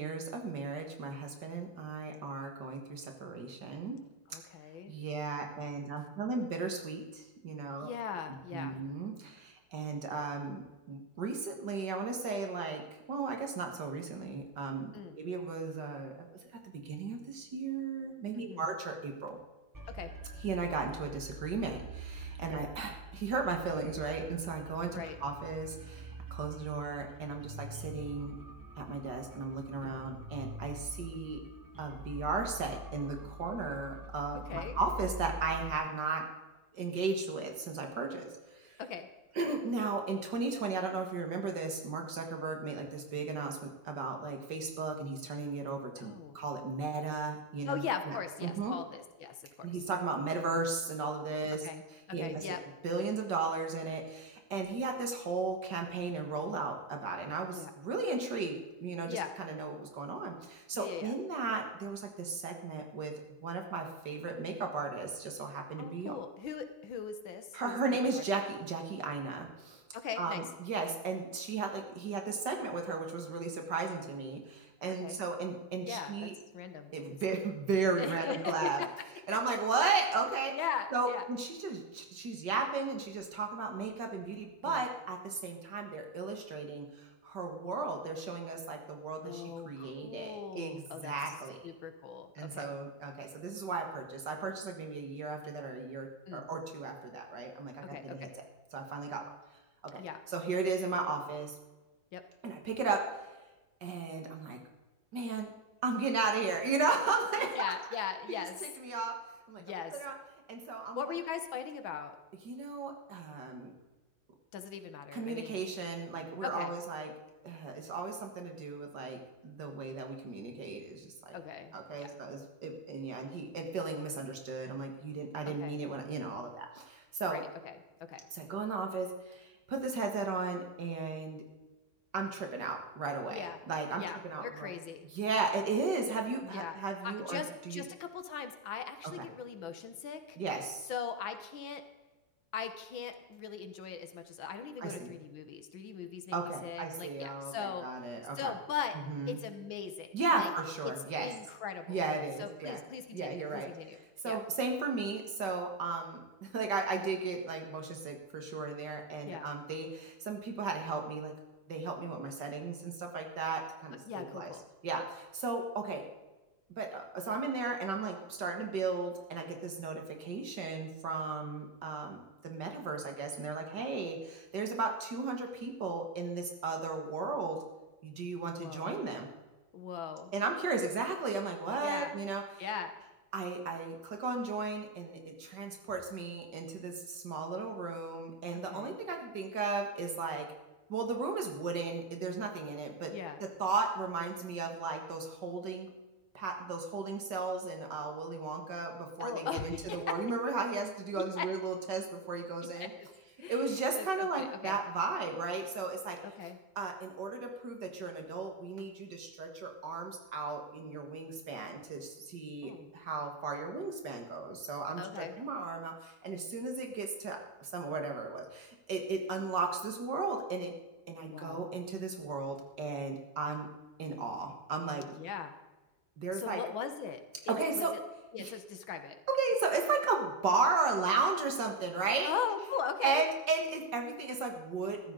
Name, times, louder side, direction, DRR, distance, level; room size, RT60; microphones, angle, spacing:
voice 1, 0.0-4.0 4.9-7.9 8.5-10.6 10.9-12.8 13.1-16.2 16.6-19.4 20.4-28.3 28.8-31.4 31.8-36.2 36.7-38.3 38.6-38.8 39.4-48.8 49.6-52.5 52.8-63.1 63.4-66.1 67.5-69.8 70.2-76.3 76.9-78.8 79.3-80.5 80.9-91.6 92.4-98.3 98.7-99.2 99.8-100.0 100.3-101.6 102.4-103.1 103.8-104.6 105.1-105.5 105.8-107.6 108.3-109.1 109.5-109.6 109.9-110.2 110.5-111.1 112.4-113.7 115.1-117.1 117.4-121.4 121.7-127.4 128.3-131.4 132.1-134.7 135.1-137.8 139.2-139.3 140.4-140.9 144.8-145.1 146.3-148.5 148.9-149.4 150.1-151.3 151.9-152.8 153.1-153.7 154.2-161.3 161.7-164.5 164.8-166.0 166.8-177.6 178.0-179.3 180.3-182.4 183.3-190.5 190.9-193.1 193.6-195.9 196.3-202.9 203.5-206.2 206.8-220.7 221.1-223.7 224.0-225.0 226.2-226.6 227.5-227.9 228.4-228.5 229.3-232.3 233.0-235.1, right 4 dB, 60° right, 4 dB, 2.3 m, -35 dB
voice 2, 4.3-4.9 7.8-8.8 14.9-15.2 18.3-18.7 19.9-20.1 22.4-22.7 24.9-25.2 29.8-30.0 34.5-34.8 38.8-39.1 46.0-46.4 47.7-49.7 51.6-51.8 52.1-52.6 57.5-57.7 59.1-59.3 60.7-61.1 65.8-68.4 69.9-70.4 75.0-75.2 75.8-76.9 78.0-78.9 79.3-79.6 80.5-81.2 84.7-84.8 89.2-91.1 91.6-92.7 96.3-96.5 97.9-98.3 100.0-100.2 102.1-102.2 107.4-108.6 108.9-109.0 109.6-110.0 111.0-112.2 114.5-115.6 116.4-116.8 121.3-122.1 125.5-125.8 127.3-127.7 128.1-128.2 133.3-133.6 134.0-135.0 136.4-136.8 137.0-140.4 140.9-141.8 142.5-146.4 146.6-147.9 148.4-149.0 149.3-150.5 150.8-150.9 151.2-152.0 152.4-154.0 154.3-154.4 159.2-159.5 164.1-164.6 178.5-178.9 179.7-180.3 181.8-182.1 182.6-182.9 188.7-189.0 193.1-193.4 199.2-200.0 201.1-201.5 202.8-203.1 203.4-203.6 204.0-204.8 206.2-206.6 212.6-212.9 215.0-215.4 221.3-221.7 225.2-225.5 226.3-228.0 228.3-229.2 232.2-233.3, left 7 dB, 80° left, 9 dB, 1.9 m, -40 dB
sound 1, 19.7-35.7, right 1 dB, 25° right, 0.4 m, -46 dB
15.5 x 13.5 x 3.9 m, 1.1 s
omnidirectional pair, 2.1 m